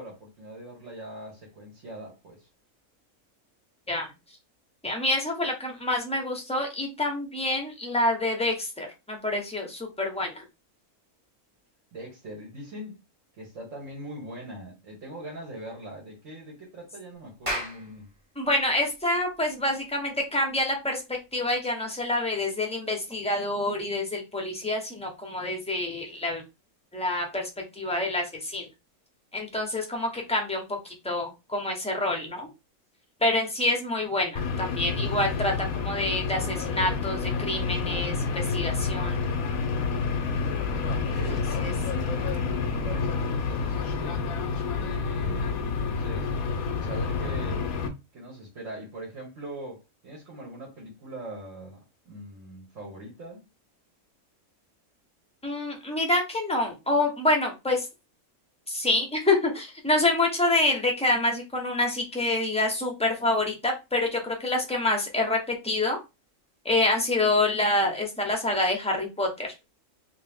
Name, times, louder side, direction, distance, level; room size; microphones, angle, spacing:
voice 1, 0.0-2.5 11.9-13.0 13.3-18.1 41.0-42.4 42.7-44.2 44.7-46.3 46.7-47.7 48.1-53.4, right 1 dB, 55° right, 1.4 m, -42 dB
voice 2, 4.8-10.4 18.4-26.4 26.9-28.7 29.3-32.5 33.2-39.2 41.6-41.7 55.4-57.9 58.7-66.0 66.6-69.5, left 2 dB, 5° left, 0.6 m, -27 dB
Clapping, 17.4-22.1, equal, 25° right, 1.1 m, -39 dB
sound 1, 34.4-47.9, left 4 dB, 70° left, 1.1 m, -29 dB
3.0 x 2.9 x 3.4 m
omnidirectional pair, 1.6 m